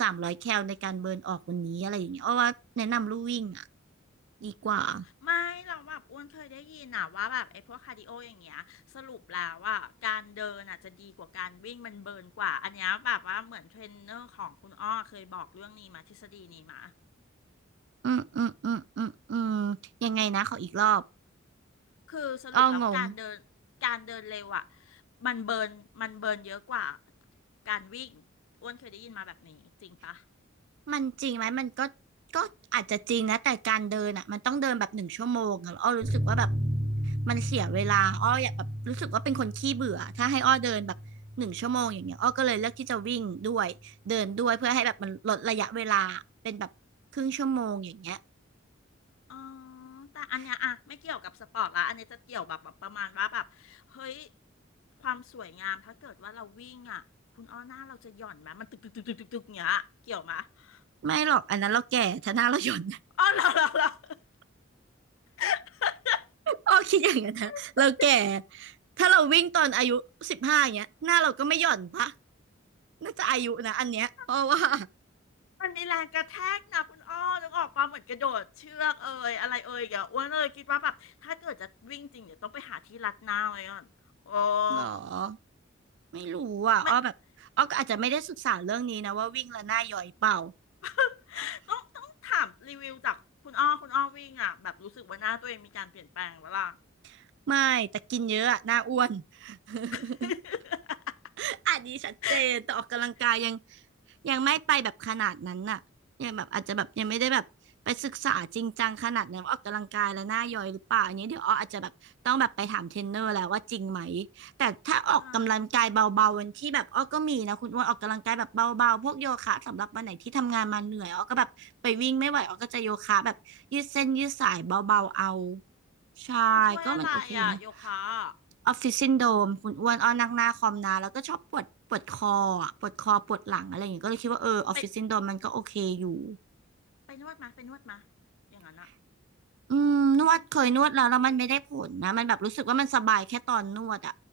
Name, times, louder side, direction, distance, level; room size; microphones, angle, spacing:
voice 1, 0.0-3.6 4.4-5.1 18.0-21.0 22.5-23.1 30.9-31.9 32.3-36.5 37.3-38.5 38.9-40.9 41.4-46.7 47.1-48.2 61.0-63.0 66.5-72.1 73.0-74.9 84.7-85.4 86.1-87.1 87.6-90.5 97.5-100.3 101.4-103.6 104.2-105.8 106.2-107.4 107.9-111.9 112.2-125.6 126.2-127.6 128.7-131.6 131.9-136.4 139.7-144.1, right 8 dB, 65° right, 0.3 m, -28 dB
voice 2, 5.2-16.9 22.1-23.4 23.8-24.6 25.2-27.0 27.7-28.2 28.6-30.2 49.3-54.3 55.0-57.0 57.4-60.8 63.2-64.2 65.4-66.2 67.4-67.6 75.6-83.9 84.3-85.0 86.8-86.9 90.8-93.2 93.4-96.8 99.9-101.1 102.2-102.4 115.3-115.4 126.7-128.3 134.7-134.8 137.1-138.0 138.5-138.9, left 8 dB, 85° left, 0.4 m, -33 dB
sound 1, 36.0-43.1 43.4-43.5 43.8-43.9, equal, 35° right, 2.1 m, -33 dB
11.0 x 4.8 x 3.4 m
head